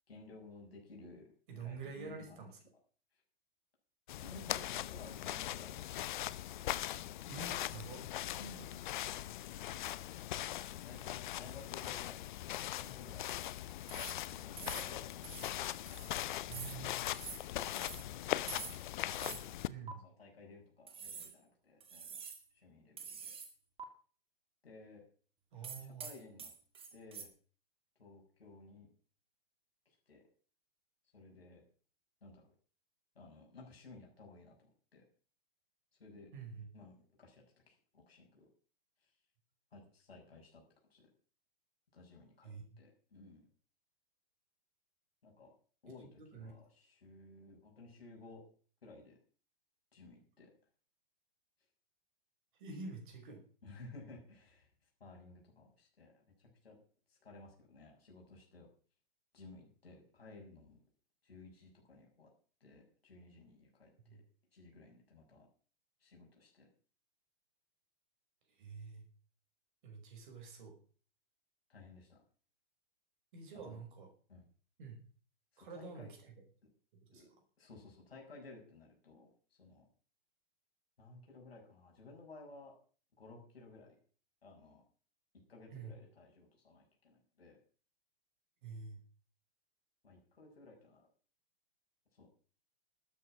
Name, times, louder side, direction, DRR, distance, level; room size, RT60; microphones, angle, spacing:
voice 1, 0.1-1.3 1.5-2.4 4.2-5.8 6.5-6.9 8.4-8.8 10.7-12.2 12.7-13.3 13.9-15.4 15.8-16.1 17.5-18.3 18.6-19.5 19.9-22.2 22.5-23.2 24.6-25.0 25.7-26.5 26.9-27.3 28.0-28.9 30.1-30.2 31.1-31.6 32.2-32.5 33.1-34.5 34.9-35.0 36.0-36.3 36.7-38.5 39.7-40.6 40.9-41.1 41.9-43.5 45.2-45.5 45.8-48.4 48.8-49.2 49.9-50.5 53.6-54.7 55.0-56.1 56.4-56.8 57.1-58.7 59.3-60.8 61.2-62.3 62.6-63.9 64.5-65.5 66.0-66.7 71.7-72.2 73.6-73.8 74.3-74.4 75.5-76.1 77.1-77.3 77.6-79.3 79.6-79.9 81.0-82.7 83.2-83.9 84.4-84.8 85.5-87.6 90.0-91.1 92.2-92.3, left 3 dB, 75° left, 0 dB, 6.3 m, -56 dB
voice 2, 1.5-2.5 7.3-8.0 16.5-17.0 19.7-20.1 25.5-26.1 36.3-36.7 42.4-42.8 46.1-46.6 52.6-53.4 64.1-64.2 68.6-69.0 69.8-70.8 73.3-74.1 74.8-75.0 75.6-76.3 77.1-77.2 85.7-85.9 88.6-89.0, right 4 dB, 55° right, 4 dB, 5.5 m, -47 dB
sound 1, 4.1-19.7, left 13 dB, 50° left, 0.8 m, -40 dB
sound 2, 13.9-14.3 14.6-14.9 15.2-15.5 15.9-16.1 16.5-16.8 17.1-17.4 17.8-18.0 18.5-18.8 19.1-19.4 19.9-20.0 20.9-21.4 21.8-22.4 23.0-23.5 23.8-23.9 25.6-27.2, right 6 dB, 20° right, 2.2 m, -47 dB
13.0 x 10.0 x 6.3 m, 0.42 s
figure-of-eight pair, 110°, 30 cm